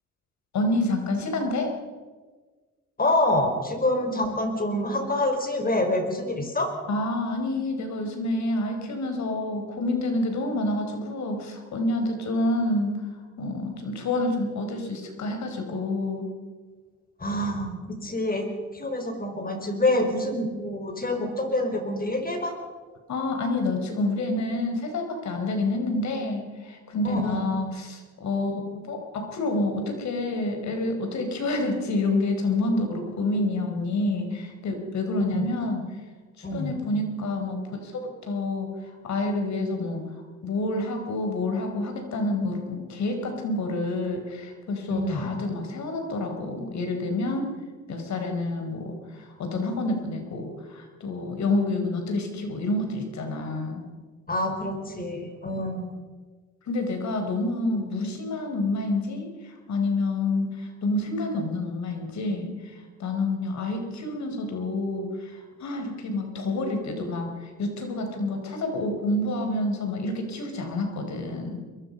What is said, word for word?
언니 잠깐 시간 돼? 어, 지금 잠깐 좀 한가하지? 왜, 왜, 무슨 일 있어? 아, 아니, 내가 요즘에 아이 키우면서 고민되는 게 너무 많아가지고, 언니한테 좀, 어, 좀 조언을 좀 얻을 수 있을까 해가지고. 아, 그치. 애 키우면서 그런 거 많지. 왜, 무슨, 뭐, 제일 걱정되는 게 뭔데? 얘기해봐. 아, 아니, 나 지금 우리 애는 세 살밖에 안 되긴 했는데, 어, 근데 어. 막, 어, 뭐, 앞으로 어떻게, 애를 어떻게 키워야 될지 이런 게 전반적으로 고민이야, 언니. 근데 왜 음, 그러냐면, 주변에 음, 보니까 막 벌써부터 아이를 위해서 뭐, 뭘 하고, 뭘 하고 하겠다는 뭐, 뭐 계획 같은 거를 벌써 음, 다들 막 세워놨더라고. 뭐 예를 들면, 몇 살에는 뭐, 어떤 학원을 보내고, 또 영어 교육은 어떻게 시키고 이런 것들 있잖아. 아, 그렇지. 음, 근데 내가 너무 무심한 엄마인지 아니면 너무 생각이 없는 엄마인지 나는 그냥 아이 키우면서도 막 이렇게 막 더 어릴 때도 막 유튜브 같은 거 찾아보고 공부하면서 막 이렇게 키우지 않았거든.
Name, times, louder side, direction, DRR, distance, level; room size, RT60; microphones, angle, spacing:
voice 1, 0.5-1.7 6.9-13.0 13.4-16.3 23.1-35.8 36.4-38.7 39.0-40.0 40.4-47.5 47.9-53.8 56.7-71.6, left 2 dB, 65° left, 5 dB, 4.6 m, -28 dB
voice 2, 3.0-6.7 17.2-18.5 18.7-22.5 27.0-27.4 35.2-35.5 36.4-36.7 44.9-45.3 54.3-55.9, left 1 dB, 30° left, 5 dB, 5.0 m, -26 dB
23.0 x 22.0 x 5.5 m, 1.4 s
cardioid pair, 90°, 30 cm